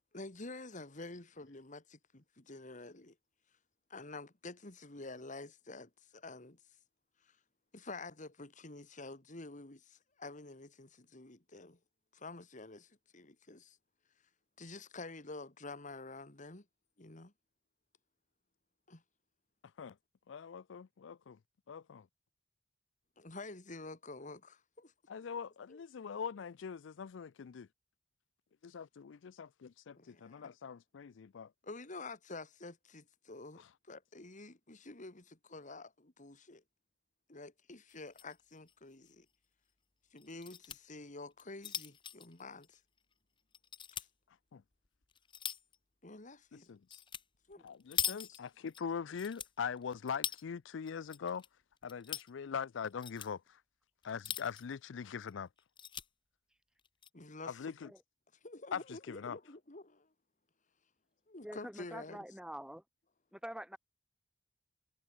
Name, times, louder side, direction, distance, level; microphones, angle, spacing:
voice 1, 0.1-3.2 3.9-6.6 7.2-7.4 7.7-11.8 12.1-13.8 14.6-16.7 17.0-17.3 18.9-19.0 23.2-25.3 25.7-25.8 30.0-30.5 31.6-36.6 37.3-39.3 40.1-42.8 43.9-44.1 46.0-47.0 47.5-47.6 48.3-48.4 57.1-57.8 58.4-60.1 61.3-62.3, left 3 dB, 45° left, 2.3 m, -49 dB
voice 2, 20.3-21.4 21.7-22.1 25.1-27.7 28.6-31.5 44.5-44.6 46.7-46.8 47.6-51.4 51.8-53.4 54.0-55.5 57.5-57.9 58.7-59.4, left 6 dB, 80° left, 0.4 m, -42 dB
sound 1, 37.9-38.4 38.7-38.8 39.1-39.2 40.2-40.8 41.3-43.1 43.5-44.1 44.7-45.8 46.9-47.2 47.5-48.8 49.1-50.4 50.9-51.5 51.8-52.3 52.8-53.3 54.0-54.7 55.2-55.3 55.6-56.1 56.8-57.1, left 8 dB, 25° left, 0.9 m, -41 dB
voice 3, 61.4-62.8 63.3-63.8, equal, 5° right, 4.4 m, -46 dB
head